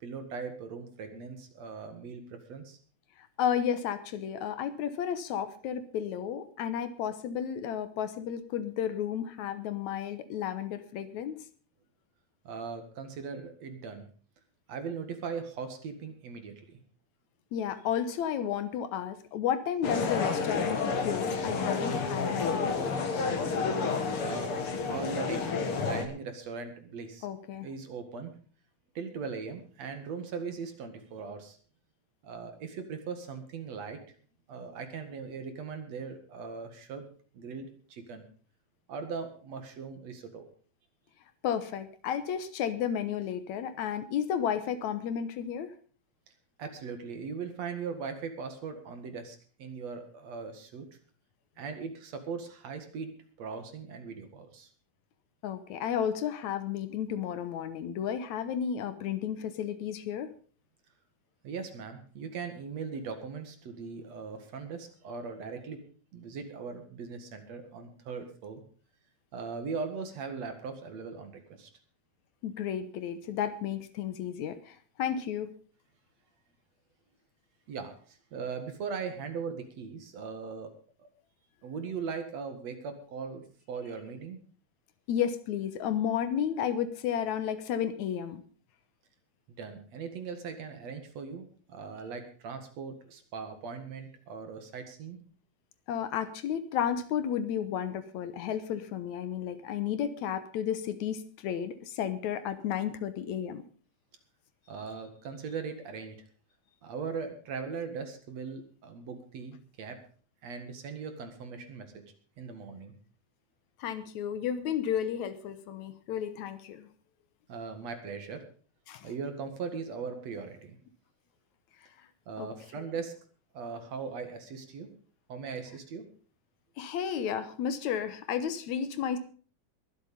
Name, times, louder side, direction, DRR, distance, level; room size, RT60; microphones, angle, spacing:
voice 1, 0.0-2.8 12.4-14.1 14.7-16.8 24.1-24.5 24.9-27.3 27.6-28.3 28.9-31.6 32.2-34.0 34.5-37.0 37.3-38.2 38.9-40.4 46.6-50.9 51.6-53.1 53.4-54.7 61.4-65.8 66.1-68.6 69.3-71.7 77.7-80.7 81.0-81.1 81.6-84.4 89.6-95.2 104.7-106.1 106.8-110.0 110.4-112.0 112.4-113.0 117.5-118.4 119.0-120.8 122.3-123.1 123.5-124.9 125.3-126.0, right 5 dB, 65° right, 7 dB, 3.0 m, -39 dB
voice 2, 3.4-11.4 17.5-23.0 27.2-27.7 41.4-45.7 55.4-60.3 72.4-75.5 85.1-88.4 95.9-103.6 113.8-116.9 118.9-119.1 122.4-122.5 126.8-129.2, left 9 dB, 75° left, 12 dB, 2.4 m, -32 dB
Audience is coming to the theatre, 19.8-26.0, left 4 dB, 50° left, 2.7 m, -30 dB
22.5 x 7.9 x 5.3 m, 0.41 s
omnidirectional pair, 3.3 m